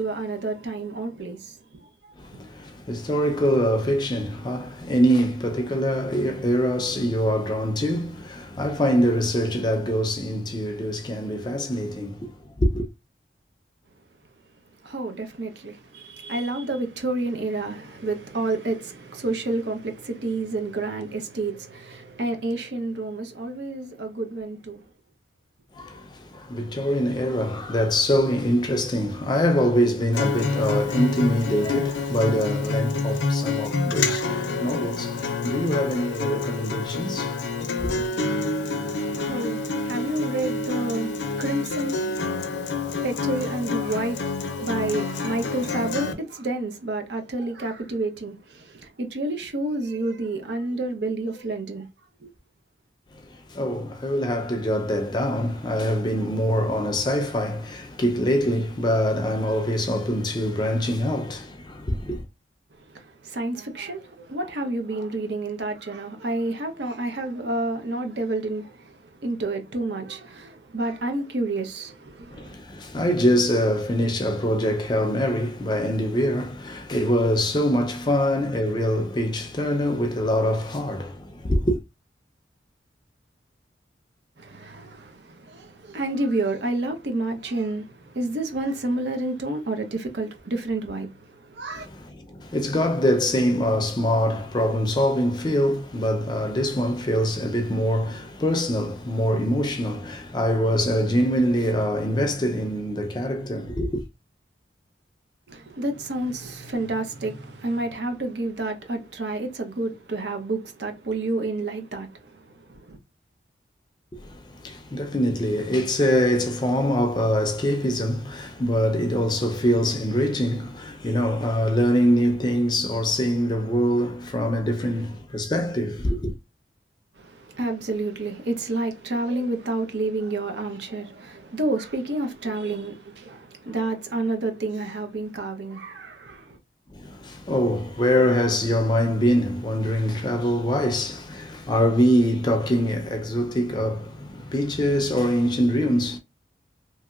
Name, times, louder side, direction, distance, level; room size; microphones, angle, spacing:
voice 1, 0.0-1.6 14.8-24.8 39.2-42.0 43.0-51.9 52.2-52.3 62.9-72.5 84.4-91.9 105.5-113.0 127.2-136.6, right 2 dB, 75° right, 0.7 m, -29 dB
voice 2, 2.2-12.9 25.7-37.4 37.8-37.9 53.3-62.2 72.3-81.8 91.8-104.0 114.2-126.3 136.9-146.2, equal, 25° left, 0.4 m, -24 dB
Acoustic guitar, 30.1-46.1, left 3 dB, 85° left, 0.5 m, -27 dB
2.9 x 2.7 x 2.3 m
head